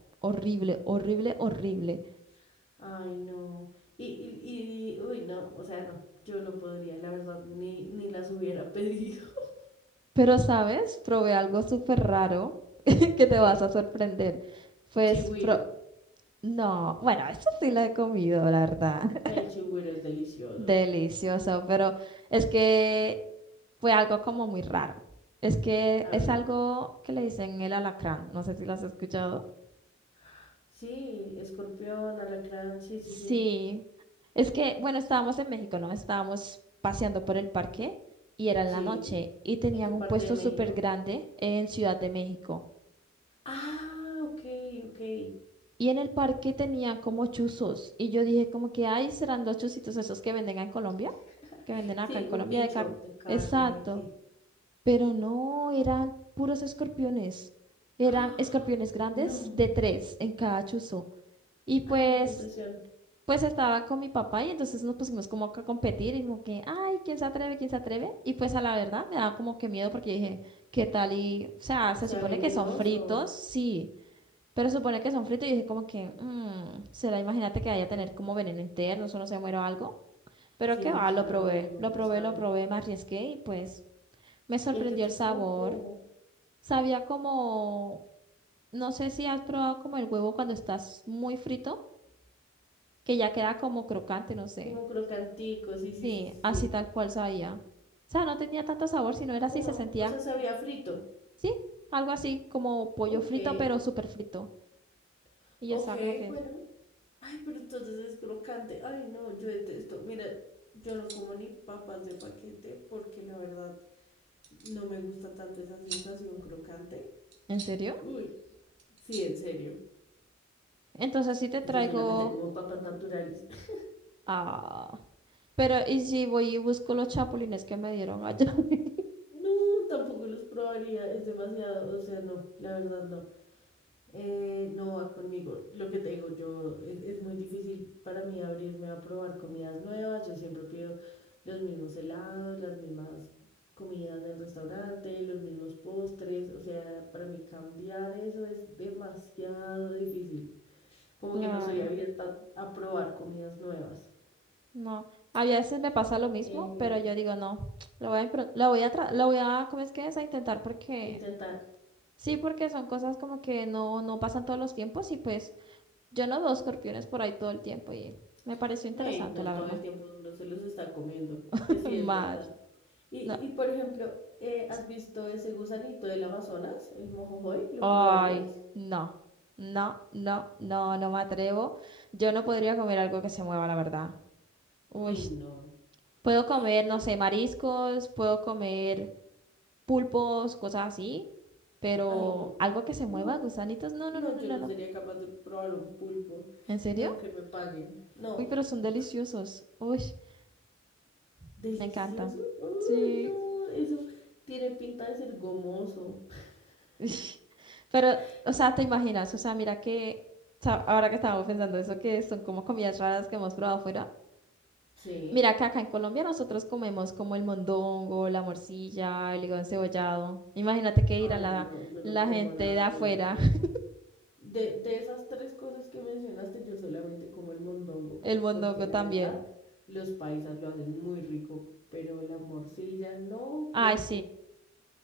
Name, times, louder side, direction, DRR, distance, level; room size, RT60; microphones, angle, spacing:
voice 1, 0.2-2.0 10.2-12.5 12.9-14.6 14.9-15.6 16.4-19.2 20.6-23.1 23.8-24.9 25.4-29.4 33.3-33.8 34.4-36.6 36.8-37.9 38.4-42.6 45.8-51.1 51.7-52.9 53.3-54.0 54.9-56.1 56.4-57.4 58.0-59.3 59.5-61.0 61.7-62.3 63.3-70.4 70.7-73.9 74.6-79.9 80.6-83.7 84.5-85.7 86.7-88.0 88.7-91.8 93.1-94.7 96.0-97.6 98.1-99.5 99.8-100.1 101.4-101.6 101.9-104.5 105.6-106.3 117.5-118.0 121.0-122.3 124.3-124.9 125.6-128.6 151.3-151.9 154.7-155.0 155.3-157.7 158.0-161.2 162.2-165.5 166.1-168.1 168.5-169.8 171.5-172.4 173.3-173.4 177.8-178.5 178.8-179.1 179.6-184.1 184.9-185.3 186.2-189.1 189.9-191.2 191.8-194.7 196.7-197.1 198.4-200.1 201.8-202.3 202.9-203.3 207.0-207.4 207.6-208.2 208.4-210.1 210.6-214.1 215.3-221.7 222.0-223.7 228.2-229.4 233.7-234.2, right 3 dB, 25° right, 11 dB, 0.6 m, -29 dB
voice 2, 2.8-3.7 4.0-6.0 6.2-9.5 13.4-13.6 15.1-15.6 19.2-20.7 26.0-26.4 30.2-33.3 38.7-39.1 39.7-40.8 43.4-45.3 51.4-52.9 53.2-54.1 58.0-58.5 59.1-59.7 61.9-62.8 72.1-73.2 80.8-82.4 84.7-86.0 94.6-96.7 99.5-101.0 103.0-103.7 105.7-106.6 107.2-110.3 110.7-113.7 114.6-117.0 118.0-118.3 119.0-119.8 121.6-123.8 129.3-133.3 134.1-143.2 143.8-150.5 150.7-154.0 156.4-157.1 161.0-161.6 168.5-168.6 168.9-171.4 171.7-172.5 173.1-174.1 174.4-178.4 184.9-185.7 186.5-187.0 192.1-192.5 193.1-193.4 194.1-198.5 198.9-199.0 201.6-206.9 208.2-208.3 215.0-215.4 221.2-223.5 224.4-228.2 228.5-229.4 229.9-231.6 231.9-234.2, left 1 dB, 30° left, -5 dB, 1.5 m, -37 dB
sound 1, 110.7-120.2, right 5 dB, 65° right, 1.4 m, -50 dB
10.5 x 6.2 x 3.0 m, 0.80 s
head